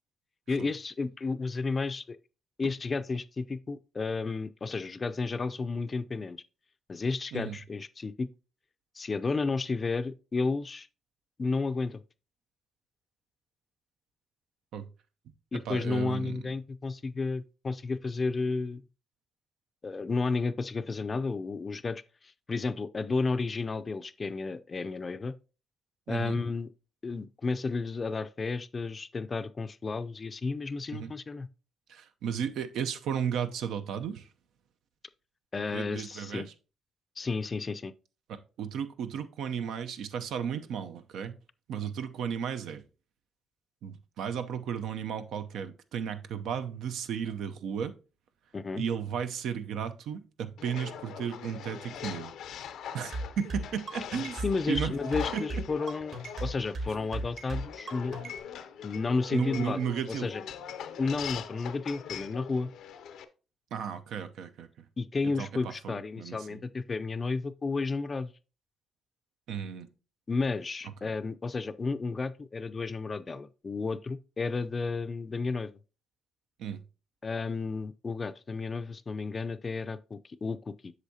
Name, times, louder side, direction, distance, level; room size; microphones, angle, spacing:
voice 1, 0.5-2.2 2.6-6.4 6.9-8.3 9.0-10.9 11.4-12.0 15.5-18.8 19.8-25.3 26.1-26.7 27.0-31.5 35.5-36.5 37.2-37.9 48.5-48.8 54.4-58.2 58.8-59.8 60.1-60.4 61.0-62.7 65.0-68.3 70.3-75.8 77.2-80.9, left 4 dB, 35° left, 0.4 m, -32 dB
voice 2, 15.5-16.5 26.1-26.4 30.9-31.1 31.9-34.3 35.7-36.5 38.6-41.3 41.7-42.8 43.8-47.9 48.7-52.3 52.9-54.9 55.3-55.4 59.3-60.3 63.7-64.9 65.4-66.6 69.5-69.9 71.0-71.1 76.6-76.8, right 8 dB, 80° right, 0.7 m, -34 dB
sound 1, 50.6-63.2, left 8 dB, 80° left, 0.6 m, -42 dB
sound 2, 53.1-58.4, right 1 dB, 60° right, 2.5 m, -35 dB
8.1 x 6.2 x 2.8 m
cardioid pair, 90°, 0 cm